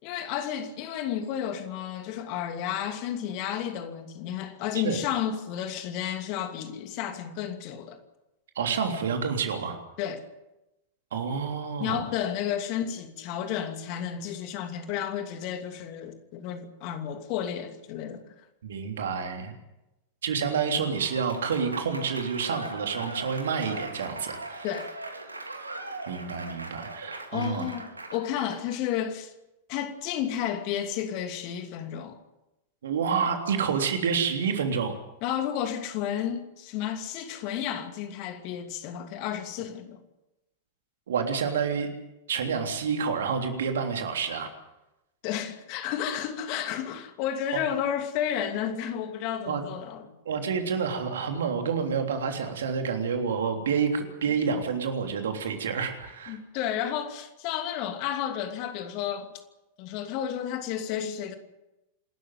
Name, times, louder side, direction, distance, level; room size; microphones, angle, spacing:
voice 1, 0.0-8.0 10.0-10.2 11.8-18.2 24.6-24.9 27.3-29.3 29.7-32.2 35.2-40.0 45.2-50.1 56.3-59.3 59.8-61.4, left 9 dB, 45° left, 2.7 m, -32 dB
voice 2, 8.5-9.8 11.1-12.1 18.6-19.5 20.2-24.7 26.1-27.7 32.8-34.9 41.1-41.9 42.3-44.5 47.5-47.6 49.5-49.6 50.2-56.4, right 6 dB, 65° right, 3.4 m, -28 dB
Applause / Crowd, 20.6-28.8, right 2 dB, 80° right, 2.3 m, -40 dB
27.0 x 13.0 x 9.4 m
figure-of-eight pair, 90°, 0 cm